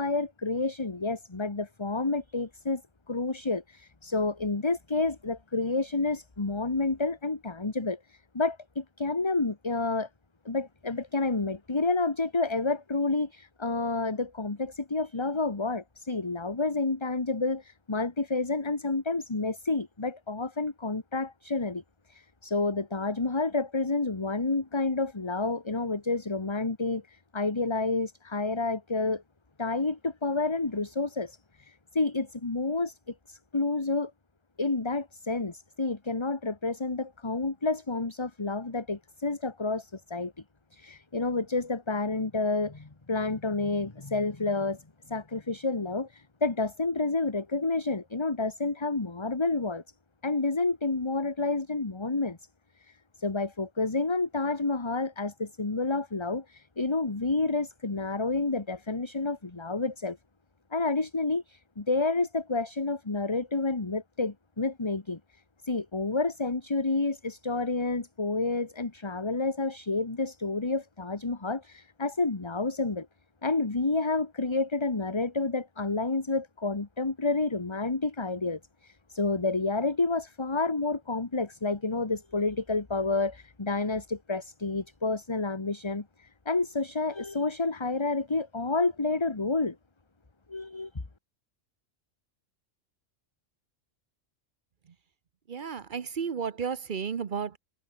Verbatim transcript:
inspire creation, yes, but the form it takes is crucial. So in this case, the creation is monumental and tangible, but it can um, uh, but but can a material object ever truly uh, the complexity of love, or what? See, love is intangible, multifaceted, and sometimes messy, but often contractionary. So the Taj Mahal represents one kind of love, you know, which is romantic, idealized, hierarchical, tied to power and resources. See, it's most exclusive in that sense. See, it cannot represent the countless forms of love that exist across society, you know, which is the parental, platonic, selfless, sacrificial love that doesn't receive recognition, you know, doesn't have marble walls, and isn't immortalized in monuments. So by focusing on Taj Mahal as the symbol of love, you know, we risk narrowing the definition of love itself. And additionally, there is the question of narrative and myth, myth making. See, over centuries, historians, poets, and travelers have shaped the story of Taj Mahal as a love symbol. And we have created a narrative that aligns with contemporary romantic ideals. So the reality was far more complex, like, you know, this political power, dynastic prestige, personal ambition, and social, social hierarchy all played a role. Yeah, I see what you're saying about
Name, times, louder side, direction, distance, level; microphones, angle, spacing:
voice 1, 0.0-2.8 3.1-10.1 10.4-21.8 22.1-29.2 29.6-34.1 34.6-40.3 40.7-44.8 45.1-49.8 50.2-52.4 52.8-60.2 60.7-65.2 65.6-73.1 73.4-89.8 90.5-90.9, left 3 dB, 20° left, 1.4 m, -29 dB
voice 2, 95.5-97.6, right 6 dB, 45° right, 0.9 m, -33 dB
omnidirectional pair, 1.3 m